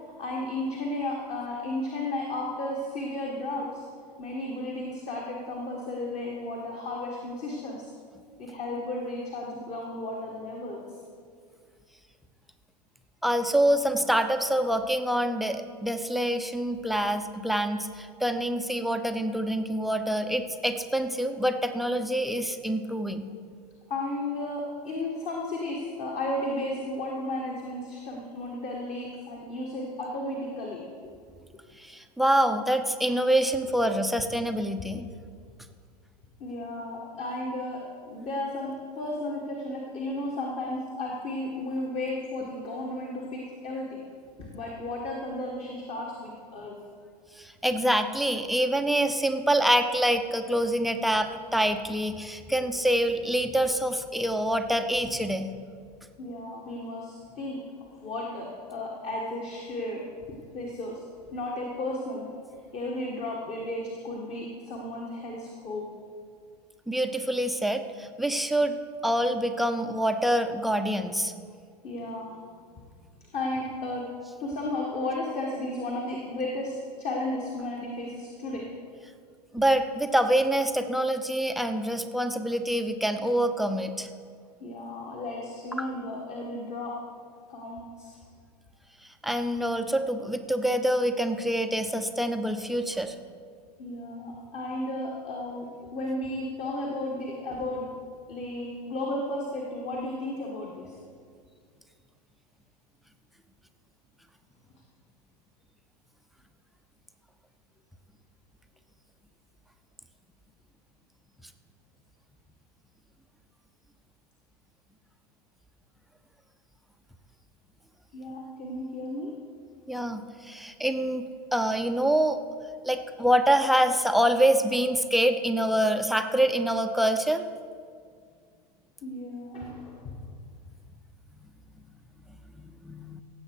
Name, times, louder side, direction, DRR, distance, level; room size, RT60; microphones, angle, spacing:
voice 1, 0.0-3.8 4.2-7.9 8.4-10.8 23.9-30.8 36.4-44.0 44.4-46.8 56.2-61.0 61.3-62.3 62.7-65.8 71.8-72.4 73.3-74.1 74.4-78.7 84.6-86.9 87.5-88.2 93.8-97.9 98.3-101.0 118.1-119.3 129.0-130.2, left 1 dB, 30° left, -1 dB, 1.7 m, -34 dB
voice 2, 13.2-23.3 31.8-35.1 47.4-55.5 66.9-68.8 69.0-71.3 79.5-84.1 85.8-85.9 89.2-93.1 119.9-121.2 121.5-122.4 122.8-127.4 132.8-133.2, right 1 dB, ahead, 7 dB, 0.6 m, -26 dB
17.0 x 7.8 x 4.7 m, 2.1 s
figure-of-eight pair, 90°, 21 cm